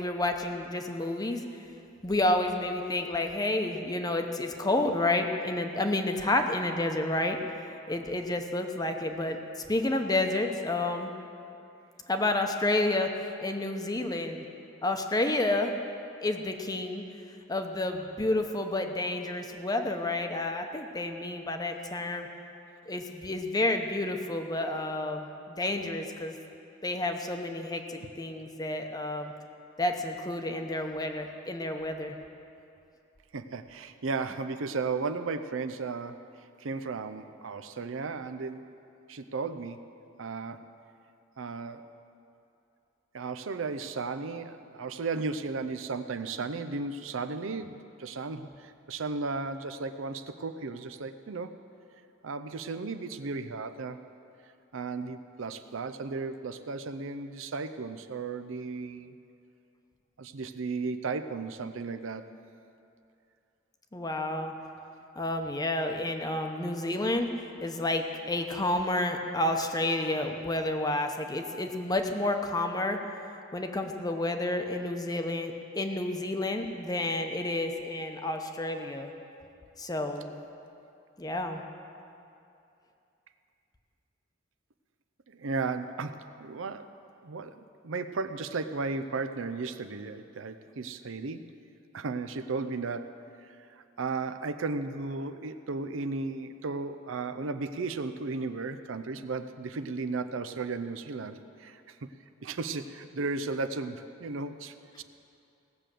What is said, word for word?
we're watching just movies, we always maybe think like, hey, you know, it's it's cold, right? And it, I mean, it's hot in the desert, right? It it just looks like it. But speaking of deserts, um, how about Australia and New Zealand? Australia is the king of the beautiful but dangerous weather, right? I, I think they mean by that term, it's it's very beautiful but uh, dangerous because they have so many hectic things that uh, that's included in their weather. In their weather. Yeah, because uh, one of my friends uh, came from Australia, and then she told me uh, uh, Australia is sunny. Australia, New Zealand is sometimes sunny. Then suddenly the sun, the sun uh, just like wants to cook you. It's just like you know, uh, because maybe it's very hot, uh, and the plus plus and the plus plus and then the cyclones or the what's this the typhoon something like that. Wow. Um, yeah, in um, New Zealand is like a calmer Australia weather-wise. Like it's it's much more calmer when it comes to the weather in New Zealand in New Zealand than it is in Australia. So yeah. Yeah, what what my part just like my partner yesterday, I, I think it's Heidi. She told me that uh, I can go i- to any to uh, on a vacation to anywhere countries, but definitely not Australia, New Zealand, because there is a lot of you know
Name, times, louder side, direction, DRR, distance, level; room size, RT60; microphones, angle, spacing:
voice 1, 0.0-1.4 2.0-7.4 7.9-9.4 9.7-11.1 12.1-14.4 14.8-15.7 16.2-17.0 17.5-22.3 22.9-26.3 26.8-29.3 29.8-32.1 63.9-64.5 65.2-67.3 67.6-73.0 73.5-79.1 79.8-80.3 81.2-81.6, left 2 dB, 20° left, 5 dB, 0.8 m, -30 dB
voice 2, 33.3-36.2 36.6-38.7 39.1-39.9 40.2-40.7 41.4-41.9 43.1-51.6 52.2-54.0 54.7-59.1 60.2-62.2 85.3-86.9 87.2-91.5 91.9-93.1 93.4-102.1 102.4-105.0, right 4 dB, 80° right, 10 dB, 0.6 m, -35 dB
17.5 x 6.7 x 7.6 m, 2.7 s
head